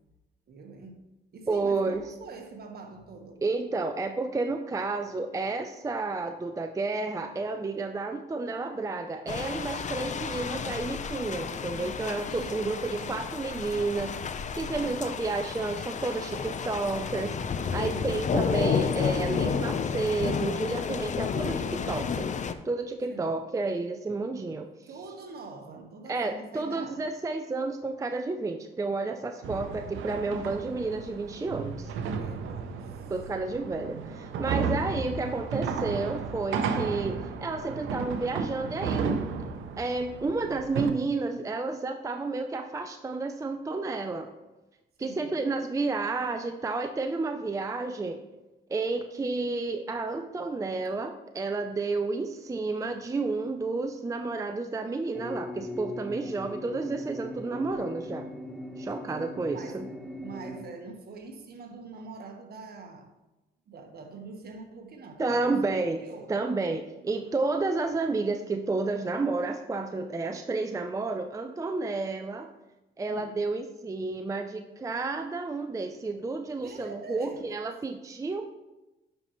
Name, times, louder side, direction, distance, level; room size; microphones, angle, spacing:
voice 1, 0.5-1.0 1.3-3.4 12.3-12.7 13.0-13.3 14.7-15.1 17.7-18.2 23.1-23.3 24.9-27.1 32.1-33.1 45.0-45.4 58.8-59.9 60.2-63.1 63.7-66.3 73.1-73.3 76.6-77.5, right 3 dB, 50° right, 1.3 m, -44 dB
voice 2, 1.5-2.0 3.4-22.3 22.6-24.7 26.1-31.9 33.1-39.3 39.8-44.3 45.0-48.2 48.7-58.3 58.8-59.9 65.2-66.0 66.3-72.5 73.0-78.5, right 3 dB, 15° right, 0.4 m, -31 dB
sound 1, 9.3-22.5, left 6 dB, 35° left, 0.5 m, -31 dB
sound 2, 29.4-40.9, right 5 dB, 80° right, 0.7 m, -33 dB
sound 3, 55.1-60.6, left 1 dB, ahead, 1.0 m, -40 dB
9.6 x 5.5 x 3.1 m
cardioid pair, 90°, 20 cm